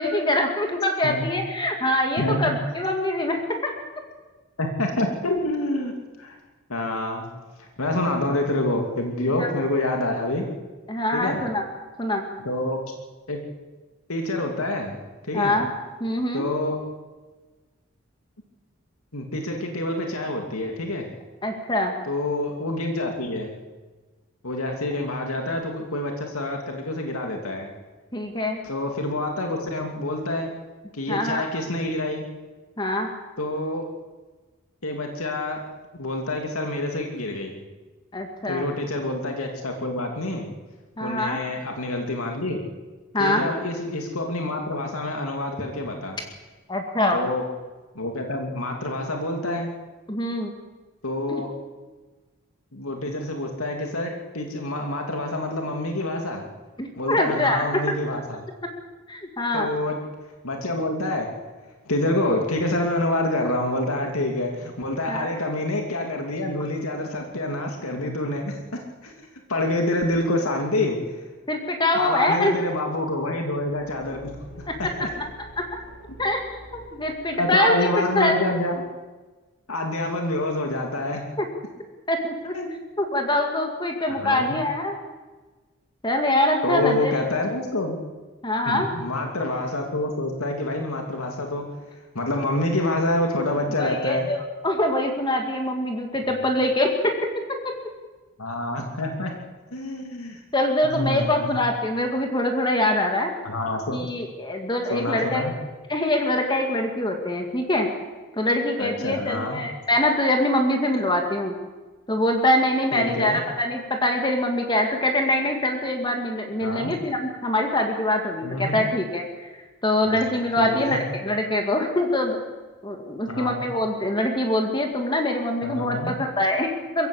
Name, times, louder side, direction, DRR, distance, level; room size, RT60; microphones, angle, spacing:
voice 1, 0.0-3.7 9.2-9.5 10.9-11.7 12.0-12.3 15.3-15.7 16.0-16.5 21.4-21.9 28.1-28.6 31.1-31.5 32.8-33.1 38.1-38.6 41.0-41.4 43.1-43.4 46.7-47.2 50.1-50.5 51.3-51.4 56.8-57.7 59.1-59.7 65.1-65.3 71.5-72.6 74.7-74.9 75.6-75.7 76.2-76.4 76.9-78.4 81.4-81.5 82.1-82.5 83.0-85.0 86.0-87.3 88.4-88.9 93.8-97.1 100.5-103.3 103.9-105.4 105.9-107.9 108.4-111.5 112.1-119.5 119.8-122.4 122.8-127.1, left 1 dB, 20° left, 3 dB, 2.2 m, -24 dB
voice 2, 4.6-5.9 6.2-6.4 6.7-7.3 7.6-10.5 11.1-11.4 12.4-12.8 13.3-13.4 14.1-15.0 15.2-15.6 16.3-16.8 19.1-21.1 22.1-23.6 24.4-27.7 28.6-30.5 30.9-32.2 33.4-33.8 34.8-35.6 35.9-37.6 38.5-40.5 41.0-42.6 43.2-46.2 47.1-47.4 47.9-49.7 51.0-51.5 52.7-56.5 57.0-58.4 59.5-60.0 60.4-61.3 61.9-71.2 71.9-74.3 74.6-75.1 77.3-78.8 79.7-81.2 82.5-82.7 84.1-84.6 86.6-88.0 88.6-91.6 92.1-94.3 98.4-99.3 99.7-100.4 100.9-101.6 103.4-104.1 104.9-105.5 108.8-109.6 112.9-113.4 116.6-116.9 118.4-118.8 120.0-120.1 120.6-121.0 123.3-123.6 125.6-126.1, left 1 dB, 85° left, 2 dB, 2.7 m, -27 dB
Car / Engine, 73.5-78.0, equal, 55° left, 6.7 m, -46 dB
22.5 x 15.5 x 8.5 m, 1.3 s
head